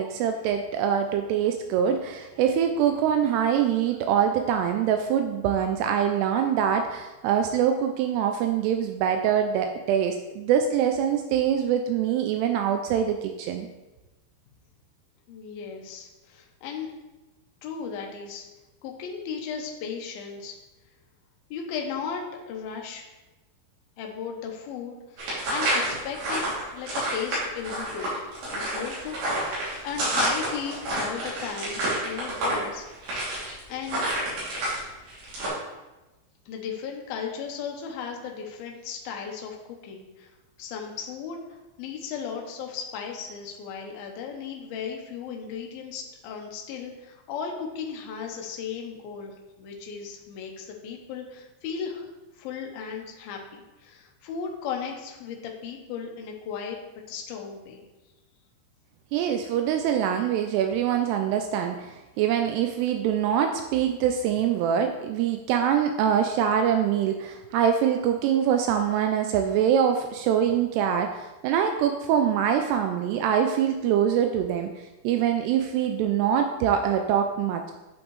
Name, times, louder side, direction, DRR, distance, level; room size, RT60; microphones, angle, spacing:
voice 1, 0.0-13.7 59.1-77.7, right 8 dB, 90° right, 5 dB, 2.3 m, -24 dB
voice 2, 15.3-16.9 17.6-18.5 18.8-20.5 21.5-23.1 24.0-26.4 26.7-28.1 28.5-29.2 29.4-32.8 33.7-34.1 36.5-39.6 39.8-40.3 40.6-41.4 41.8-52.1 52.4-56.8 57.1-57.9, left 6 dB, 75° left, 1 dB, 2.3 m, -36 dB
sound 1, 25.2-34.8 35.1-35.5, right 1 dB, 70° right, 4.8 m, -29 dB
10.5 x 5.3 x 3.1 m, 1.1 s
omnidirectional pair, 5.2 m